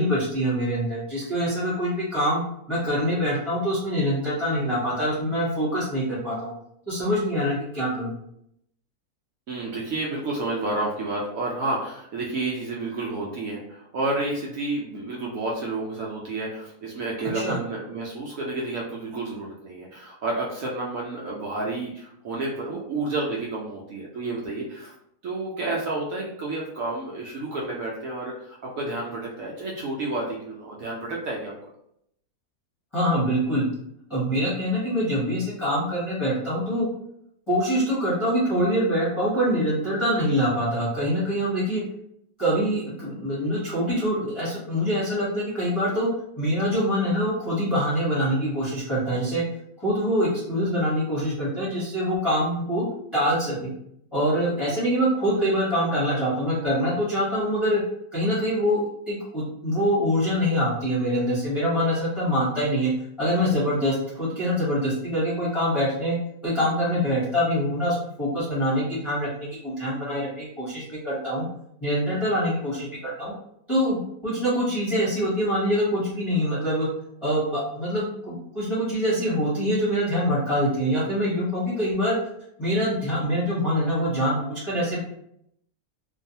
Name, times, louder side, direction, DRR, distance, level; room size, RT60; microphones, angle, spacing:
voice 1, 0.0-2.4 2.7-6.5 6.9-8.1 17.3-17.6 32.9-33.6 34.1-36.9 37.5-41.8 42.4-46.1 46.4-49.4 49.8-52.8 53.1-53.7 54.1-57.8 58.1-62.9 63.2-66.1 66.4-71.4 71.8-73.3 73.7-76.9 77.2-82.2 82.6-85.0, equal, 25° left, -9 dB, 0.7 m, -24 dB
voice 2, 9.5-24.9 25.2-31.5, right 2 dB, 70° right, -3 dB, 0.9 m, -30 dB
2.6 x 2.3 x 2.7 m, 0.74 s
omnidirectional pair, 1.7 m